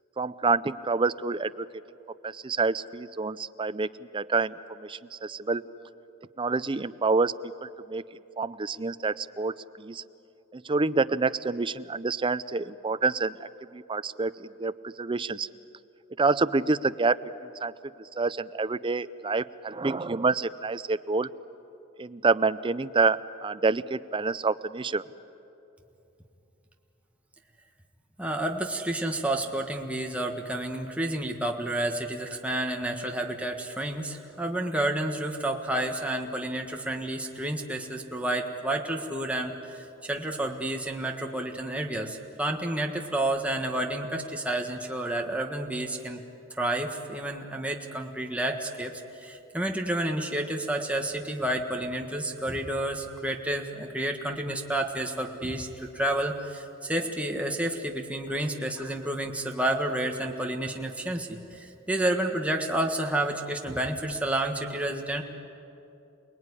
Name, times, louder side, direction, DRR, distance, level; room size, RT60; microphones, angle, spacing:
voice 1, 0.2-1.7 2.2-5.6 6.4-7.3 7.6-8.0 8.4-9.5 9.8-10.0 10.5-15.5 16.2-17.2 17.6-17.7 18.2-21.3 22.0-25.0, right 3 dB, 25° right, 14 dB, 0.5 m, -27 dB
voice 2, 28.2-46.2 46.5-48.9 49.2-65.2, right 1 dB, 5° right, 1 dB, 1.5 m, -30 dB
28.5 x 19.5 x 9.8 m, 2.9 s
head